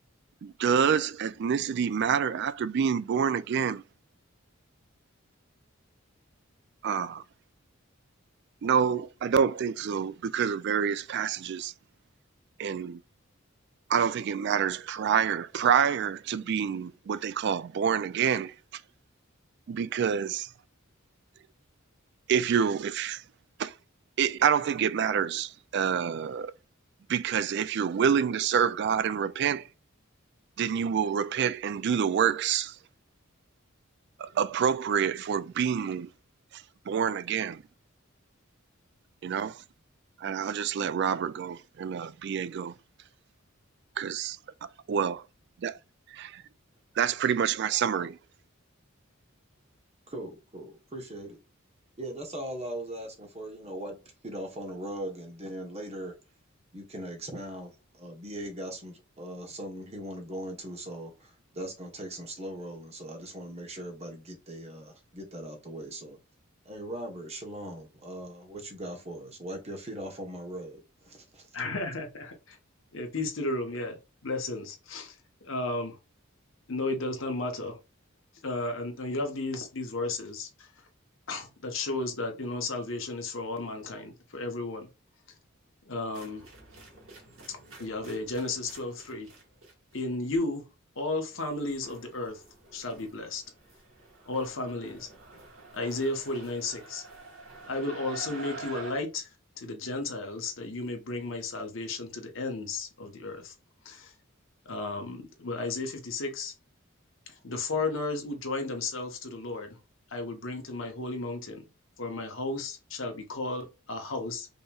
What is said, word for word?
Does ethnicity matter after being born again? Uh, no, I don't think so, because of various passages. And I don't think it matters prior, prior to being what they call born again. Because if you're, if it, I don't think it matters, uh, because if you're willing to serve God and repent, then you will repent and do the works appropriate for being born again. You know? And I'll just let Robert go and uh, B A go. Because, uh, well, that that's pretty much my summary. Cool, cool. Appreciate it. Yeah, that's all I was asking for. You know, wipe it off on the rug, and then later you can expound. Uh, B A got some uh, something he want to go into, so that's gonna take some slow rolling. So I just want to make sure everybody get they uh, get that out the way. So, hey Robert, shalom. Uh, what you got for us? Wipe your feet off on my rug. Yeah, peace to the room. Yeah, blessings. Um, no, it does not matter. Uh, and, and you have these these verses that shows that, you know, salvation is for all mankind, for everyone. Um, you have a Genesis twelve three. In you, all families of the earth shall be blessed. All families. Isaiah forty-nine six. I will also make you a light to the Gentiles, that you may bring my salvation to the ends of the earth. Um, well, Isaiah fifty-six. The foreigners who join themselves to the Lord, I will bring to my holy mountain, for my house shall be called a house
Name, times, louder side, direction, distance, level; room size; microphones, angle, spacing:
voice 1, 0.4-3.8 6.8-7.2 8.6-11.7 12.6-13.0 13.9-18.8 19.7-20.5 22.3-23.2 23.6-23.7 24.2-26.5 27.1-29.7 30.6-32.8 34.2-36.1 36.5-37.6 39.2-39.6 40.2-42.7 44.0-45.2 45.6-45.8 46.1-46.4 47.0-48.2, right 7 dB, 55° right, 0.3 m, -27 dB
voice 2, 50.1-51.4 52.0-56.1 56.7-66.2 66.6-71.6, right 1 dB, 30° right, 1.1 m, -40 dB
voice 3, 71.5-72.6 72.9-76.0 76.7-77.8 78.4-80.7 81.3-84.9 85.8-86.5 87.5-89.3 89.9-90.6 91.0-92.4 92.7-93.4 94.3-95.1 95.7-97.0 97.6-99.3 99.6-103.5 103.8-104.1 104.6-106.5 107.3-109.8 110.1-111.7 112.0-114.5, left 2 dB, 65° left, 1.1 m, -34 dB
sound 1, 86.1-89.9 91.3-98.9, right 3 dB, 85° right, 2.0 m, -47 dB
5.4 x 3.0 x 2.4 m
head